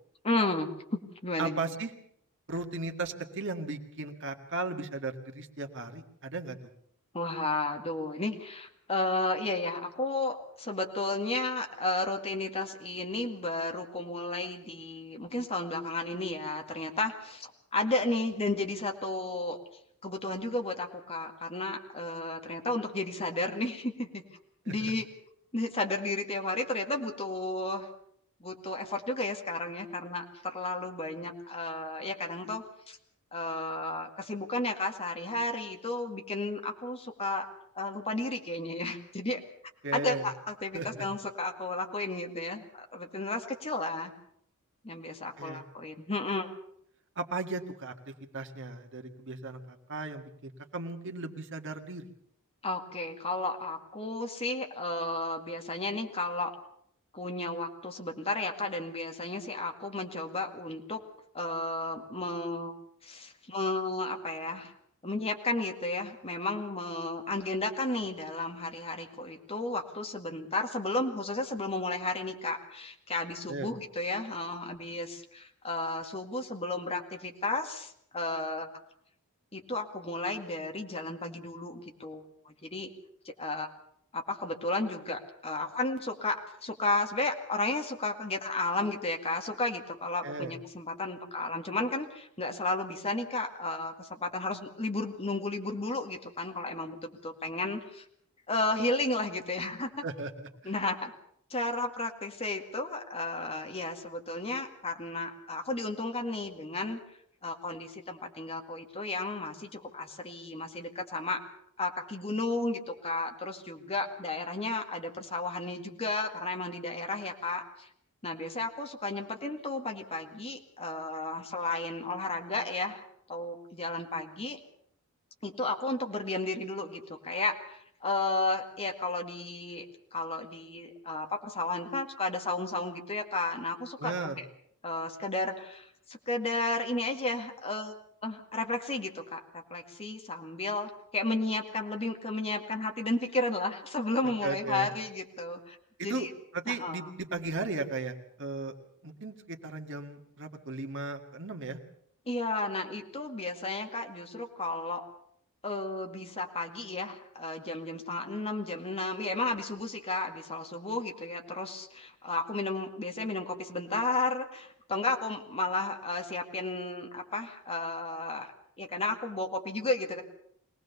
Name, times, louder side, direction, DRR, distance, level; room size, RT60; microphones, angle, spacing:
voice 1, 0.2-1.6 7.1-19.6 20.0-24.2 24.7-25.1 25.5-27.9 28.4-33.0 33.3-37.5 37.8-39.4 39.9-44.1 44.8-46.5 52.6-56.6 57.1-61.0 61.3-62.7 63.0-64.7 65.0-78.7 79.5-82.9 83.3-83.7 84.1-98.0 98.5-100.0 100.6-101.1 101.5-107.0 107.4-111.4 111.8-117.9 118.2-123.0 123.3-124.6 125.4-129.9 130.1-134.4 134.8-137.9 138.2-145.8 146.0-146.3 146.7-147.1 152.3-155.0 155.6-168.5 168.8-170.2, left 2 dB, 25° left, 4 dB, 2.1 m, -33 dB
voice 2, 1.4-1.9 2.5-6.6 24.7-24.9 39.8-40.3 40.7-41.1 45.4-45.6 47.2-52.1 73.5-73.7 90.2-90.5 100.0-100.7 134.0-134.4 144.4-144.9 146.0-146.3 146.5-148.7 149.0-151.8, right 3 dB, 55° right, 6 dB, 1.9 m, -36 dB
23.0 x 18.5 x 6.9 m, 0.69 s
head